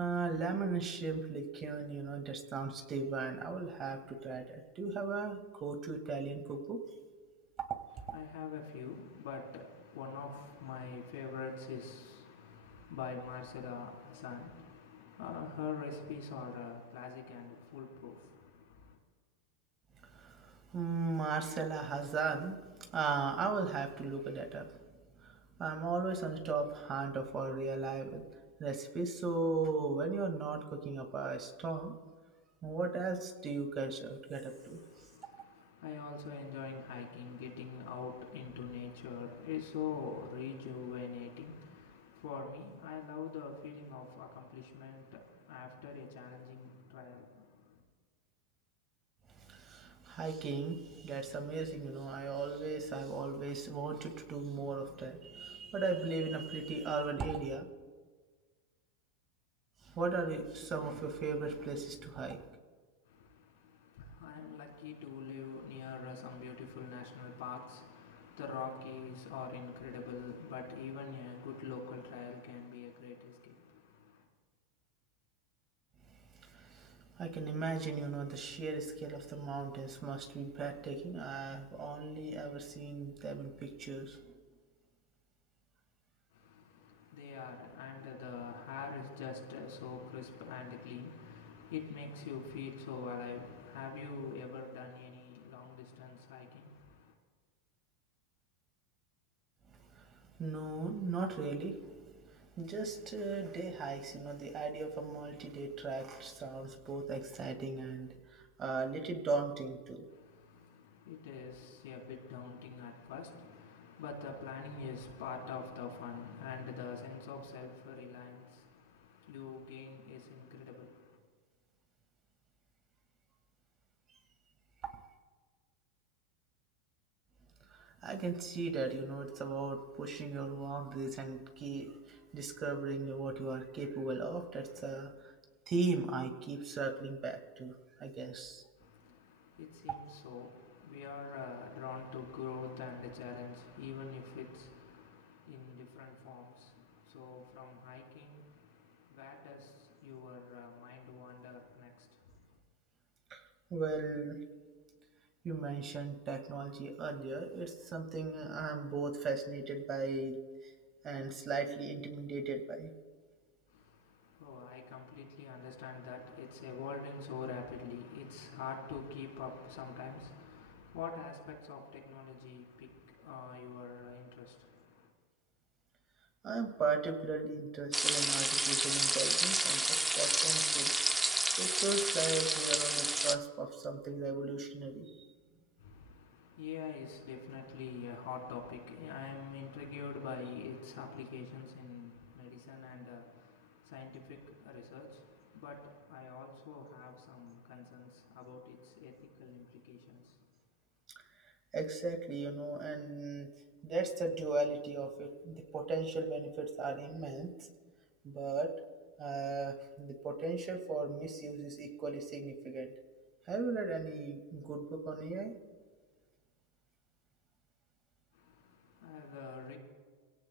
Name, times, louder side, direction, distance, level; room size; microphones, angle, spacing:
voice 1, 0.0-6.8 20.1-22.6 22.9-24.7 25.2-28.3 28.6-31.9 32.6-34.8 49.3-57.7 59.8-62.4 76.5-84.3 100.0-100.1 100.4-101.8 102.3-110.1 128.0-135.3 135.7-137.7 138.0-138.6 153.3-153.4 153.7-154.4 155.4-160.4 160.6-160.7 161.0-162.9 176.4-180.9 181.6-185.3 201.7-203.5 203.8-207.5 208.2-208.7 209.2-212.9 213.5-215.5, right 4 dB, 30° right, 2.1 m, -37 dB
voice 2, 8.1-19.0 34.5-47.8 63.1-74.3 86.3-97.2 110.1-121.2 138.8-152.6 163.7-175.1 185.8-200.4 218.3-219.8, left 6 dB, 80° left, 3.9 m, -45 dB
sound 1, 177.9-183.4, right 1 dB, 5° right, 0.6 m, -31 dB
24.0 x 17.0 x 2.3 m
supercardioid pair, 125°, 0 cm